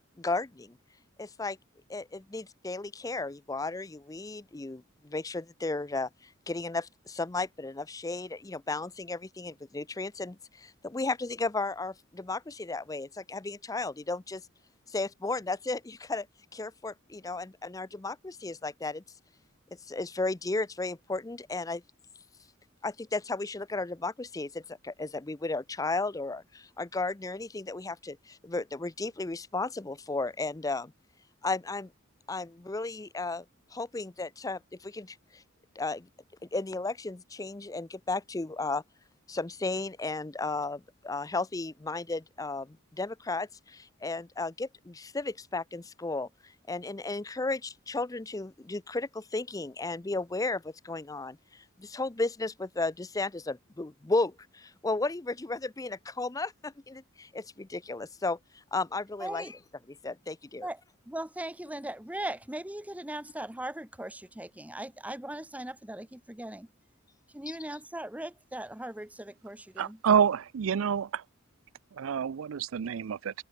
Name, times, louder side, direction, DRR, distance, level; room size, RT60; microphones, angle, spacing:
voice 1, 0.2-0.8 1.2-1.6 1.9-6.1 6.5-14.5 14.9-16.3 16.5-19.0 19.9-21.8 22.8-30.9 31.4-31.9 32.3-33.4 33.7-35.4 35.8-36.1 36.5-38.8 39.3-46.3 46.7-58.4 58.7-59.6 59.9-60.7 67.5-67.6, left 3 dB, 15° left, 0.5 m, -34 dB
voice 2, 59.2-59.5 60.6-60.8 61.1-66.7 67.3-70.0, right 1 dB, 5° right, 1.0 m, -39 dB
voice 3, 69.8-71.2 72.0-73.3, right 7 dB, 90° right, 0.4 m, -27 dB
open air
head